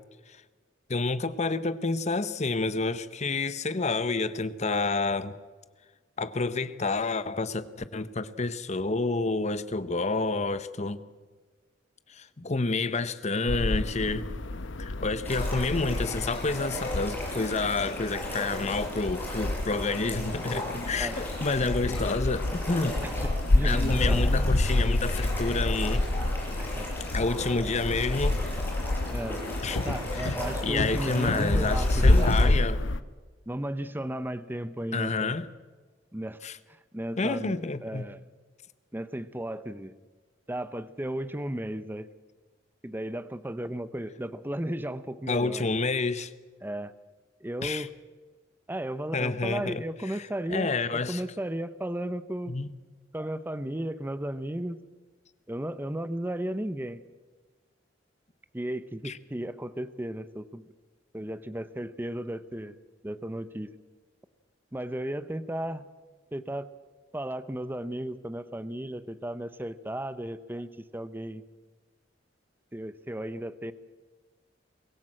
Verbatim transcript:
Eu nunca parei pra pensar assim, mas eu acho que, sei lá, eu ia tentar aproveitar, passar tempo com as pessoas que eu gosto, comer bastante. Eu acho que ia comer muito, assim, só coisa, coisa, coisa que faz mal pro, pro, pro organismo, mas é gostosa. Ia comer muita coxinha, muita fritura. hum, É o último dia mesmo. É, tá, eu eu acho que E o aí, o último que dia não mais? Acho dá, que, sei porque lá, ia. vamos adicionar mais tempo aí nessa, Aham. nessa, nessa, é, nessa hipótese. Tá, pode ser o último mês, aí. E daí dá pra fazer alguma coisa, dá pra planejar um pouco É o melhor. último mês? É, eu, é, eu, vala- eu falaria, eu começaria, É, eu eu acho que. começaria falando com, com a minha família, com meus amigos. Eu não, eu não avisaria ninguém que, que, que ia acontecer, né? Se eu, sou- se eu já tivesse certeza desse, dessa notícia. Mas eu ia tentar, tentar falar com meus amigos, com a minha família, tentar me acertar, de repente, se alguém, se, eu- se eu ainda tenho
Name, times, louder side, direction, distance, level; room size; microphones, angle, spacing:
voice 1, 0.9-5.4 6.2-11.0 12.1-14.3 14.8-23.2 23.6-26.0 27.1-28.4 29.6-29.8 30.1-30.3 30.6-32.8 34.9-35.5 36.4-36.6 37.2-38.0 45.3-46.3 47.6-47.9 49.1-49.8 50.5-51.2 52.5-52.7 59.0-59.2, left 3 dB, 40° left, 0.9 m, -29 dB
sound 1, 13.5-33.0, left 2 dB, 85° left, 0.9 m, -28 dB
sound 2, 15.3-32.4, left 1 dB, 10° left, 6.6 m, -38 dB
voice 2, 23.0-24.2 26.6-27.2 29.1-29.4 29.8-32.6 33.5-35.3 36.1-38.2 38.9-39.9 40.5-42.1 42.8-45.8 46.6-46.9 47.4-47.9 48.7-52.5 53.1-54.8 55.5-57.0 58.5-60.6 61.1-62.8 63.0-63.7 64.7-65.9 66.3-66.7 67.1-71.4 72.7-73.7, right 1 dB, 10° right, 0.7 m, -35 dB
23.0 x 16.5 x 7.6 m
head